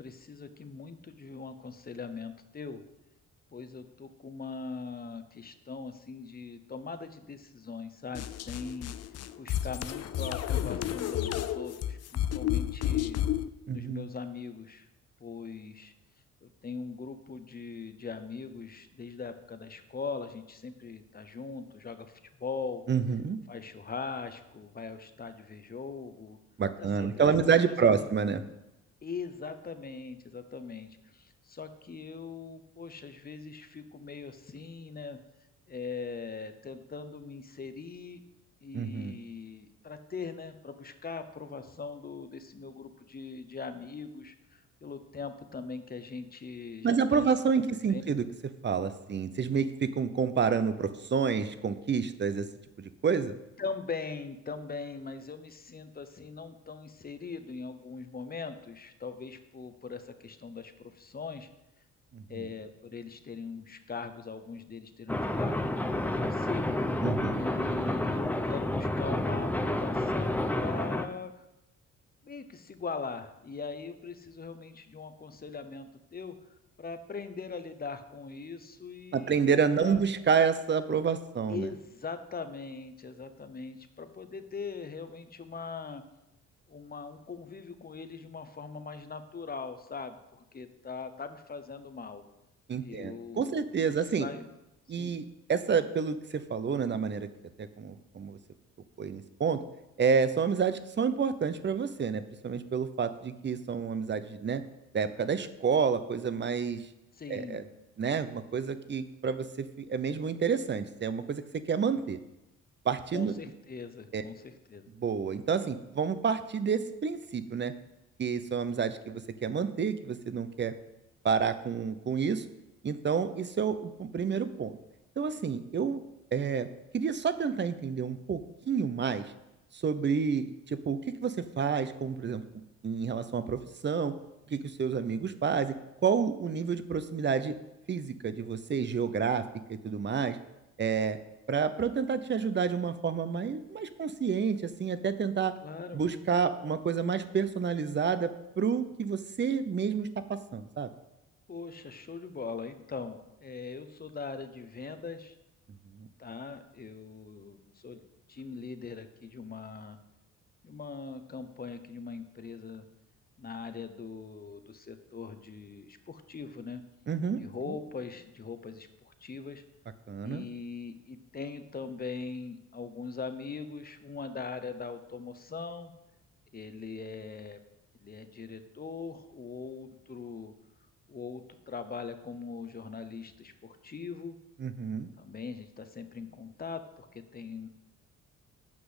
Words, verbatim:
Preciso aqui muito de um aconselhamento teu, pois eu tô com uma questão assim de tomada de decisões, sabe? Sem buscar muito a aprovação dos outros, principalmente dos Uhum. meus amigos, pois eu tenho um grupo de, de amigos desde a época da escola, a gente sempre tá junto, joga futebol, Uhum. faz churrasco, vai ao estádio ver jogo, Bacana. essas Aquela amizade lembranças. próxima, né? Exatamente, exatamente. Só que eu, poxa, às vezes fico meio assim, né? eh, tentando me inserir Uhum. e para ter, né? Para buscar a aprovação do, desse meu grupo de, de amigos, pelo tempo também que a gente já Mas a tem aprovação em que convivência. sentido que você fala, assim? Vocês meio que ficam comparando profissões, conquistas, esse tipo de coisa? Também, também, mas eu me sinto assim não tão inserido em alguns momentos, talvez por, por essa questão das profissões. Uhum. É, por eles terem uns cargos, alguns deles terem uns cargos mais reconhecidos, Uhum. e eu quero buscar uma aprovação para meio que se igualar. E aí eu preciso realmente de um aconselhamento teu para aprender a lidar com isso e Aprender a não tentar. buscar essa aprovação, né? Exatamente, exatamente, para poder ter realmente uma, uma, um convívio com eles de uma forma mais natural, sabe? Porque tá, tá me fazendo mal. Entendo. Com Eu certeza, assim, saio, sim. e essa pelo que você falou, né, da maneira que até como como você tocou aí nesse ponto, eh, são amizades que são importantes para você, né, principalmente pelo fato de que são amizades, né, da época da escola, coisa mais, Sim, eh, né, uma coisa que para você fi é mesmo interessante, é uma coisa que você quer manter. com Partindo certeza, com certeza. Boa. Então, assim, vamos partir desse princípio, né? Que são amizades que você quer manter, que você não quer parar com, com isso. Então, isso é o, o primeiro ponto. Então, assim, eu é, queria só tentar entender um pouquinho mais sobre, tipo, o que que você faz, como, por exemplo, em relação à profissão, o que que os seus amigos fazem, qual o nível de proximidade física de vocês, geográfica e tudo mais, é, para eu tentar te ajudar de uma forma mais, mais consciente, assim, até tentar Claro. buscar uma coisa mais personalizada para o que você mesmo está passando, sabe? Poxa, show de bola. Então, eh, eu sou da área de vendas, Uhum, tá? Eu sou team leader aqui de uma, de uma campanha aqui de uma empresa na área do, do setor de esportivo, né? De uhum, sim, roupas, de roupas esportivas. bacana. E, e tenho também alguns amigos, uma da área da automoção, ele é, ele é diretor, o outro, o outro trabalha como jornalista esportivo. Uhum, Também a gente está sempre em contato, porque tem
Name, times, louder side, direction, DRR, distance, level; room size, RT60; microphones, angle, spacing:
voice 1, 0.0-2.8 3.5-8.9 9.4-13.2 13.7-14.9 15.2-15.9 16.4-22.8 23.5-26.4 26.8-27.5 27.8-28.1 29.0-35.2 35.7-38.2 38.6-47.3 47.6-48.0 53.6-61.5 62.3-67.1 67.3-71.4 72.2-76.4 76.8-80.0 81.5-86.0 86.7-92.2 92.8-93.9 94.2-94.5 94.9-95.1 107.1-107.7 113.1-114.9 145.6-146.0 151.5-155.3 156.2-158.0 158.3-160.0 160.6-162.8 163.4-166.8 167.4-169.6 170.2-175.9 176.5-177.6 177.9-180.5 181.1-184.3 185.2-187.7, left 5 dB, 30° left, 10 dB, 1.0 m, -41 dB
sound 1, 8.1-13.5, left 11 dB, 55° left, 0.6 m, -31 dB
voice 2, 13.7-14.1 22.9-23.4 26.6-28.4 38.7-39.2 46.8-48.2 48.6-52.5 52.8-53.4 62.1-62.2 67.0-67.4 79.1-81.7 92.7-94.3 94.9-95.2 95.5-97.3 97.6-98.4 99.0-99.6 100.0-104.6 104.9-106.8 107.3-107.6 108.0-111.4 111.7-112.2 112.8-113.3 114.1-114.2 115.0-117.7 118.2-120.7 121.2-122.4 122.8-124.8 125.2-126.0 126.3-126.7 126.9-128.4 128.7-129.2 129.8-132.4 132.8-134.1 134.5-135.7 136.0-137.5 137.9-139.4 139.7-140.4 140.8-141.2 141.5-145.5 145.9-150.9 156.0-156.1 167.1-167.4 167.7-167.8 170.1-170.4 184.6-185.1, right 6 dB, 35° right, 12 dB, 0.8 m, -29 dB
sound 2, 65.1-71.1, left 1 dB, 5° left, 0.8 m, -30 dB
8.6 x 6.0 x 8.1 m, 0.93 s
cardioid pair, 90°, 30 cm